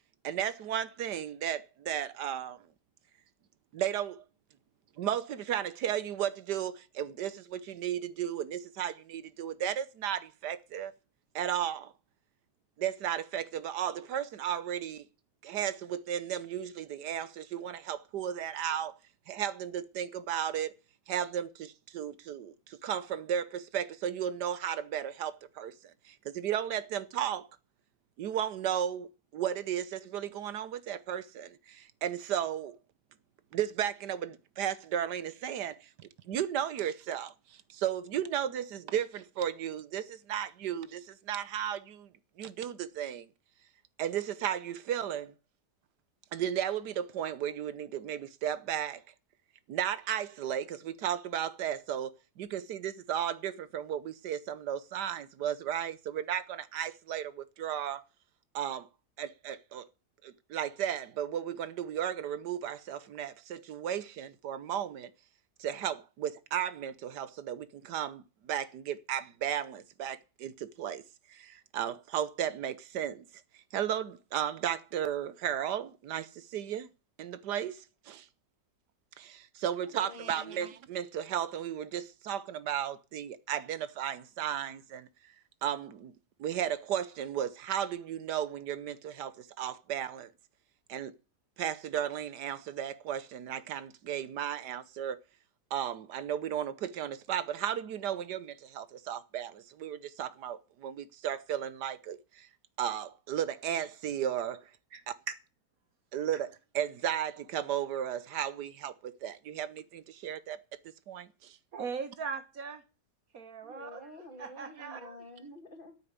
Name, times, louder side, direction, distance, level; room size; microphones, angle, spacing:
voice 1, 0.2-2.6 3.7-4.2 5.0-10.9 11.3-11.9 12.8-15.1 15.4-18.9 19.3-20.7 21.1-27.5 28.2-32.8 33.5-42.1 42.4-43.3 44.0-45.3 46.3-49.0 49.7-58.0 58.5-58.9 59.2-59.9 60.2-65.1 65.6-71.0 71.3-73.2 73.7-76.9 77.2-78.3 79.2-85.1 85.6-86.1 86.4-90.3 90.9-91.1 91.6-95.2 95.7-102.5 102.8-104.6 105.1-105.2 106.1-110.6 111.1-111.6, right 10 dB, 80° right, 1.5 m, -34 dB
voice 2, 79.8-80.7 113.6-116.0, left 2 dB, 30° left, 2.3 m, -49 dB
voice 3, 104.9-105.4 111.7-112.8 113.3-114.1 114.4-115.2, right 5 dB, 60° right, 1.5 m, -39 dB
9.2 x 8.9 x 9.5 m
omnidirectional pair, 1.7 m